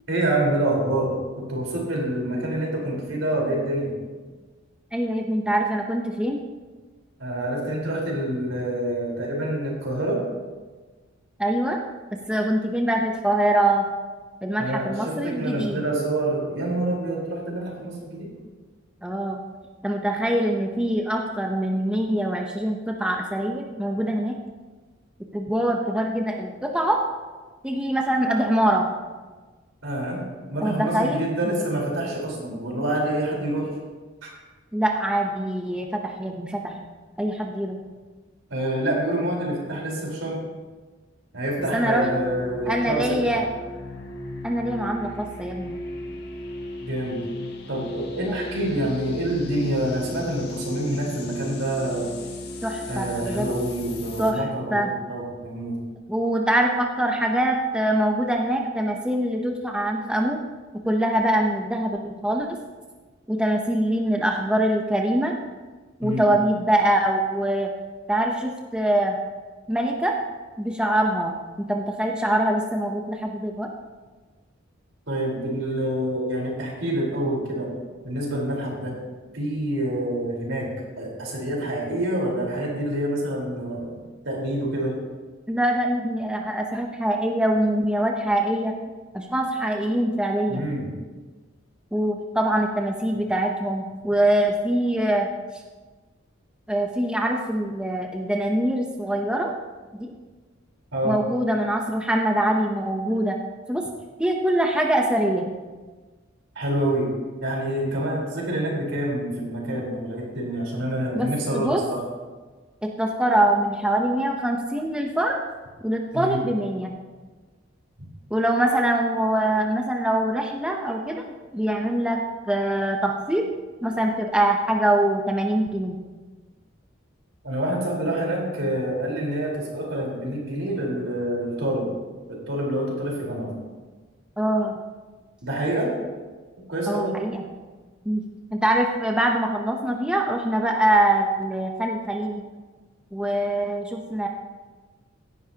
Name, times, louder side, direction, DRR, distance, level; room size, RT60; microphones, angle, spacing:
voice 1, 0.1-3.9 7.2-10.2 14.6-18.3 29.8-33.7 34.2-34.3 38.5-40.4 41.3-43.2 46.8-47.2 47.7-52.1 52.9-55.8 66.0-66.2 75.1-77.7 78.0-78.9 79.3-80.7 81.0-83.9 84.2-85.0 90.5-90.9 100.9-101.2 106.6-107.1 107.4-112.0 116.1-116.4 127.4-131.9 132.3-133.5 135.4-135.9 136.7-137.1, right 1 dB, 75° right, -2 dB, 4.2 m, -27 dB
voice 2, 4.9-6.4 11.4-11.8 12.3-13.9 14.4-15.8 19.0-19.4 19.8-24.4 25.3-27.0 27.6-28.9 30.6-31.2 31.4-31.5 34.7-36.7 37.2-37.8 41.7-42.1 42.7-43.5 44.4-45.8 48.3-48.4 52.6-53.5 54.2-54.9 56.1-60.4 60.8-62.5 63.3-65.4 66.0-67.7 68.1-69.2 69.7-70.2 70.6-73.7 85.5-88.8 89.1-90.7 91.9-95.3 96.7-99.5 100.0-100.1 101.0-103.4 103.7-103.8 104.2-105.5 111.1-111.8 112.8-115.4 115.8-117.0 118.3-121.3 121.5-123.5 123.8-126.0 134.4-134.7 136.9-137.4 138.1-138.2 138.5-142.4 143.1-144.3, right 1 dB, 5° right, 1 dB, 0.7 m, -24 dB
sound 1, 41.6-54.3, left 1 dB, 55° left, 1.6 m, -35 dB
17.0 x 11.0 x 2.9 m, 1.3 s
head